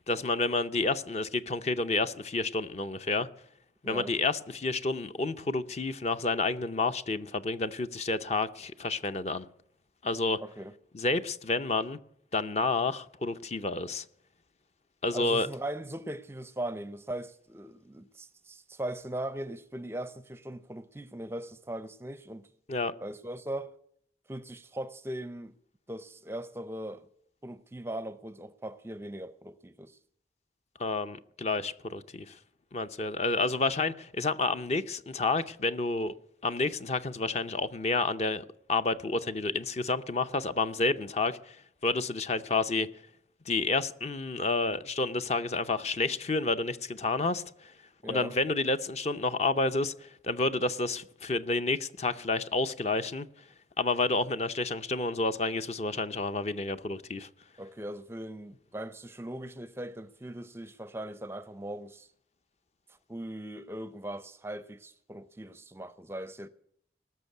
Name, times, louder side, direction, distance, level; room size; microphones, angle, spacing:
voice 1, 0.1-3.3 3.8-9.5 10.0-10.4 10.9-12.0 12.3-14.0 15.0-15.5 22.7-22.9 30.8-32.4 32.7-36.1 36.4-42.9 43.5-47.7 48.1-53.3 53.8-57.3, left 3 dB, 40° left, 0.6 m, -30 dB
voice 2, 10.4-10.7 15.1-22.5 23.0-23.7 24.3-25.6 25.9-27.1 27.4-30.0 48.0-48.4 57.6-62.1 63.1-66.5, right 1 dB, 15° right, 0.5 m, -39 dB
19.5 x 6.6 x 9.2 m
head